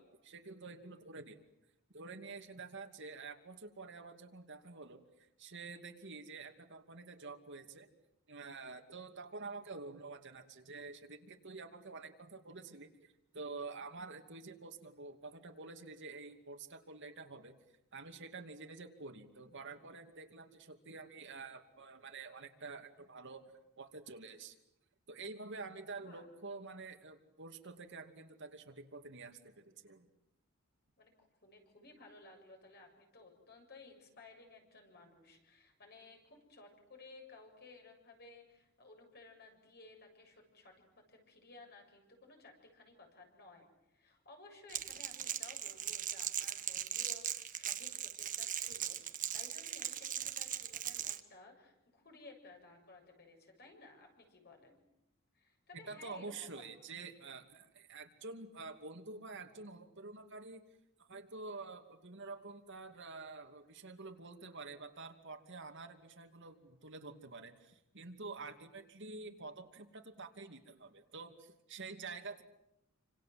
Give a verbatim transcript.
সে কিন্তু এগুলো ধরে নিল। ধরে নিয়ে এসে দেখা যাচ্ছে এক বছর পরে আবার যখন দেখা হলো, সে দেখি যে একটা কোম্পানিতে জব হয়েছে। আহ, তো তখন আমাকে ধন্যবাদ জানাচ্ছে যে সেদিনকে তুই আমাকে অনেক কথা বলেছিলি। তো আমার তুই যে প্রশ্ন ব- কথাটা বলেছিলি যে এই কোর্সটা করলে এটা হবে, আমি সেটা নিজে নিজে করি। তো করার পরে আমি দেখলাম যে সত্যি আমি আহ, মানে অনেকটা একটু ভালো পথে চলে এসেছি। তো এইভাবে আমি তার লক্ষ্য মানে আহ, ভ্রষ্ট থেকে আমি কিন্তু তাকে সঠিক পথে নিয়ে আসতে পেরেছি। মানে শুনে খুবই ভালো লাগলো। তাহলে আপনি তো অত্যন্তই ইন্সপায়ারিং একজন মানুষ। মানে খুব চট করে কাউকে এরমভাবে অনুপ্রেরণা দিয়ে তাকে সঠ- সঠিক পথে ফিরিয়ে আনা কিন্তু কোনো চারটিখানি কথা নয়। অবশ্য এখানে আমি এটাও বলবো যে আপনার বন্ধুও সঠিক প্রচেষ্টা ছিল, তাই জন্যে সে কিন্তু তার জীবনের মোড়টা ঘুরিয়ে পে- দাঁড় করাতে পেরেছে, তাই না? আপনি কি বলেন? তবে এটা তো হ্যাঁ, এরকম অবশ্যই যে আহ, একজন আহ, বন্ধু বা একজন অনুপ্রেরণাকারী হয়তো আহ, বিভিন্ন রকম তার আহ, বিষয়গুলো বলতে পারে বা তার পথে আনার বিষয়গুলো তুলে ধরতে পারে, কিন্তু আলটিমেটলি পদক্ষেপটা তো তাকেই নিতে হবে। তো সেই জায়গা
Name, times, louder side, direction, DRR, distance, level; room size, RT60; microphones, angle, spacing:
voice 1, 0.0-1.4 1.9-7.9 8.3-17.5 17.9-24.6 25.1-30.1 55.9-60.6 61.1-72.4, right 3 dB, 60° right, 6 dB, 2.6 m, -48 dB
voice 2, 31.4-40.8 41.1-54.8 55.3-56.6, left 3 dB, 50° left, 3 dB, 7.3 m, -57 dB
Crackle, 44.7-51.2, right 10 dB, 40° right, 1.6 m, -39 dB
28.5 x 26.5 x 7.8 m, 0.84 s
head